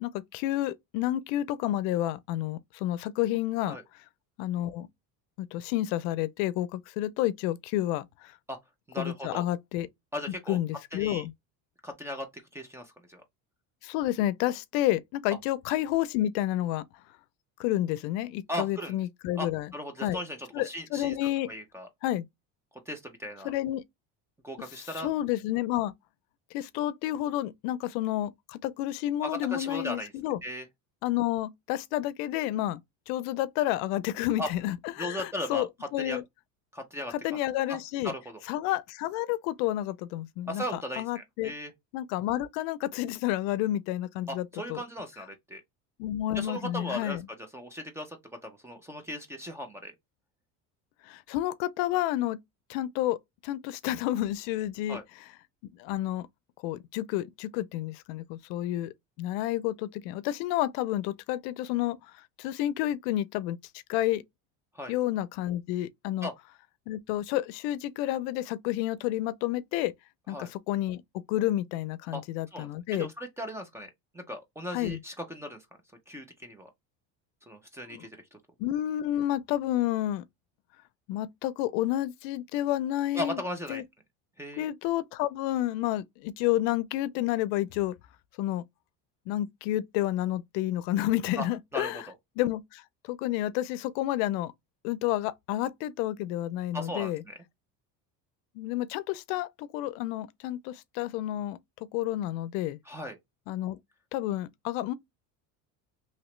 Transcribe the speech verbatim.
なんか級何級とかまでは、あの、その作品が、はい。あの、うんと、審査されて合格すると、一応級はあ、なこるほど。ずつ上がってあ、じゃ、結構いくんです勝手にけど勝手に上がっていく形式なんすかね、じゃあ。そうですね、出して、なんかあ。一応解放誌みたいなのが来るんですね、いっかあ、来るんです。げつにいっかいぐあ、らい。なるほど、じゃ、はい。その人にちょっとそれこうしんそれ審査とかにいうか、はい。こうテストみたいな、それに合格したらそうですね、まあ、テストっていうほど、なんかその堅苦しいもあ、ので堅苦しいものもないではないんですね。ですけど、へえ。あの、出しただけで、まあ、上手だったら上がってくみたあ、いな、上手だったら、まあ、そう勝手にあそういう勝手に上がってく感じ。勝手に上がるあ、なし、るほど。さが下がることはなかったと思うんすね。あ、下がることなんか上はないんすね。がって、へえ。なんか丸かなんかついてたら上がるみたいな感じあ、そういうだったと感じなんすね、あれって。思じゃ、そのいますね、方もあれはい。なんすか、じゃあ、その教えてくださった方も、そのその形式で師範までその方は、あの、ちゃんとちゃんとした多分習字、はい。あの、こう塾塾っていうんですかね、こう、そういう習い事的な、私のは多分どっちかっていうと、その、通信教育に多分近いはい。ような感じ、あの、あ。えっと、しょ習字クラブで作品を取りまとめて、なんかはい。そこに送るみたいな感あ、じだったそうなんすね。え、でものでそれってあれなんすかね、なんか同はい。じ資格になるんすかね、その級的には。その普通に受けてる人と。うーん、ま、多分、全く同じではなあ、全くい同じじゃないんでですね。へえ。けど、多分、ま、一応何級ってなれば、一応その、何級っては名乗っていいのかなみたいあ、な。なるほど。でも、特に私そこまで、あの、うんと、あが上がってったわけではないあ、そうなんすのでね。でもちゃんとしたところ、あの、ちゃんとしたそのところなので、はい。あの、多分あがん？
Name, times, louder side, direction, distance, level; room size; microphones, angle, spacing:
voice 1, 0.0-3.8 4.4-4.9 5.4-8.3 9.0-9.9 10.5-11.3 13.8-16.8 17.6-19.7 20.0-20.2 20.5-21.5 22.0-22.2 23.4-23.8 25.0-25.9 26.5-30.4 31.0-32.8 33.1-36.2 37.1-38.1 38.5-40.6 41.0-41.5 41.9-44.8 46.0-47.2 51.0-52.4 52.7-53.2 53.4-55.0 55.8-56.3 56.6-58.9 59.2-62.1 62.4-63.6 63.9-64.2 64.9-66.3 66.9-69.9 70.3-71.0 71.3-73.1 74.7-75.0 77.9-78.1 78.6-80.2 81.1-83.4 83.7-83.8 84.6-87.9 88.4-88.6 89.3-92.1 92.4-94.5 94.8-97.2 98.6-101.6 101.9-102.8 103.5-103.8 104.1-104.9, left 14 dB, 80° left, 0.5 m, -30 dB
voice 2, 8.9-9.5 10.1-10.6 10.9-11.2 11.8-12.3 12.5-13.2 18.5-19.0 19.4-20.4 20.6-21.2 21.5-21.9 22.9-23.5 24.4-25.1 29.2-30.1 30.4-30.7 34.4-34.5 35.0-35.7 36.0-36.2 36.7-37.1 37.7-37.8 38.0-38.4 40.5-41.7 44.3-45.6 46.3-47.2 47.5-48.2 48.4-49.9 54.9-55.0 64.7-64.9 66.2-66.3 70.3-70.5 72.1-72.2 72.5-75.6 76.1-76.7 77.5-78.4 83.1-83.8 84.4-84.7 91.4-91.5 91.7-92.1 96.7-97.3 102.9-103.2, equal, 10° right, 0.4 m, -37 dB
2.9 x 2.8 x 3.1 m
cardioid pair, 150°, 37 cm